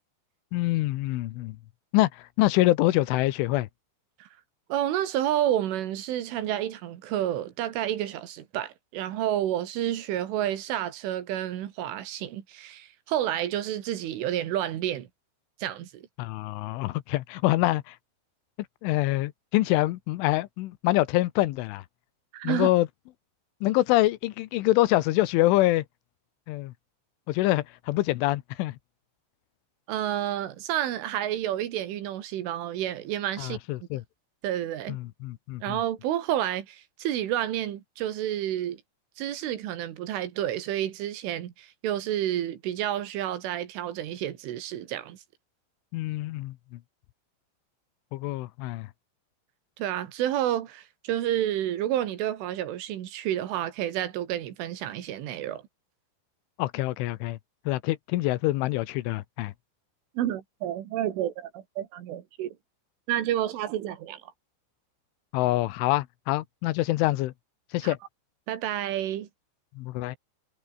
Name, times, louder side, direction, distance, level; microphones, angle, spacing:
voice 1, 0.5-1.6 1.9-3.7 16.2-18.0 18.8-21.8 22.4-22.9 23.6-25.8 26.5-26.7 27.3-28.8 33.4-34.0 34.9-35.8 45.9-46.8 48.1-48.9 56.6-57.4 57.7-59.5 65.3-67.3 67.7-68.0 69.8-70.2, left 17 dB, 80° left, 3.4 m, -25 dB
voice 2, 4.7-15.1 15.6-16.1 22.3-22.7 29.9-33.6 34.4-35.0 35.6-38.8 39.2-45.2 49.8-55.6 60.2-62.6 63.1-64.3 67.8-67.9 68.5-69.3, right 12 dB, 75° right, 4.5 m, -30 dB
omnidirectional pair, 5.7 m